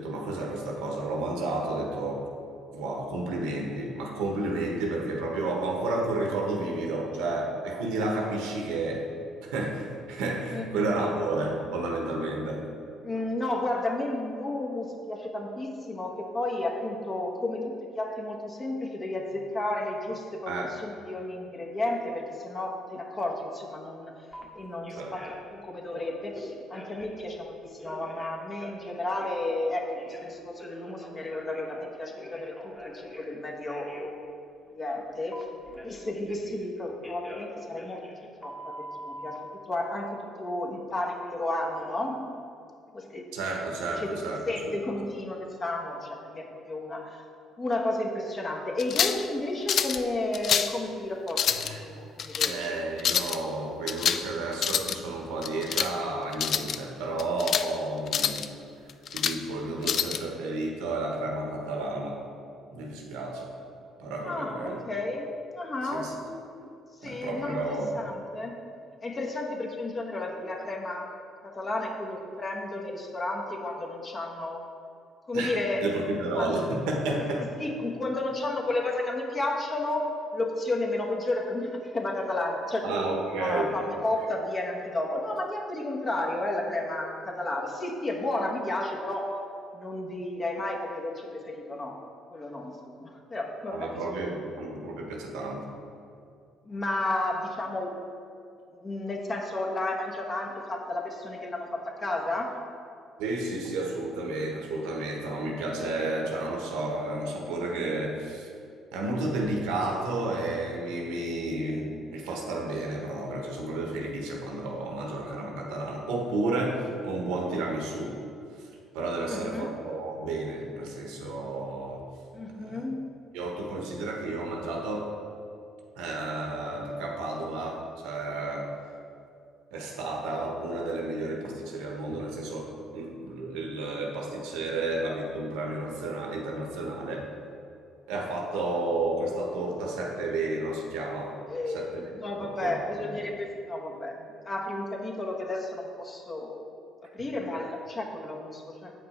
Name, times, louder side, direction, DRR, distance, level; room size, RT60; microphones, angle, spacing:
voice 1, 0.0-2.2 2.7-9.1 9.4-12.7 20.5-20.7 24.9-25.1 43.3-44.4 44.6-44.7 51.5-52.1 52.4-58.5 59.1-62.2 62.7-63.7 64.0-64.8 65.9-66.1 67.0-67.9 75.3-77.5 82.8-83.7 93.7-95.6 103.2-108.5 108.9-118.2 118.5-118.7 118.9-122.0 122.6-122.9 123.3-125.1 126.0-128.7 129.7-137.3 138.1-141.4 141.7-142.0 142.4-143.1, right 2 dB, 90° right, 1 dB, 1.1 m, -31 dB
voice 2, 10.5-11.0 11.4-11.5 13.0-24.1 24.5-34.3 34.7-35.4 35.8-42.3 42.9-43.3 43.9-44.2 44.5-47.2 47.6-52.8 64.2-65.3 65.5-66.7 67.0-68.5 69.0-74.6 75.3-76.6 77.6-83.1 83.4-89.3 89.7-92.0 92.3-93.9 96.6-98.0 98.7-102.6 119.2-119.7 122.3-123.1 141.5-141.9 142.2-146.7 147.1-148.9, left 2 dB, 35° left, 0 dB, 1.3 m, -32 dB
Telephone, 24.3-24.4 24.8-25.5 25.8-27.2 27.8-30.3 30.6-33.3 33.7-34.0 35.3-36.7 37.0-39.4, equal, 10° left, 1.3 m, -44 dB
sound 1, 48.8-49.2 49.7-50.0 50.3-50.7 51.3-51.7 52.2-52.5 53.0-53.4 53.9-54.3 54.5-55.0 55.4-55.9 56.3-56.8 57.2-57.7 58.1-58.5 58.9-59.4 59.8-60.2, left 8 dB, 60° left, 0.3 m, -27 dB
7.8 x 5.1 x 4.3 m, 2.4 s
supercardioid pair, 75°, 0 cm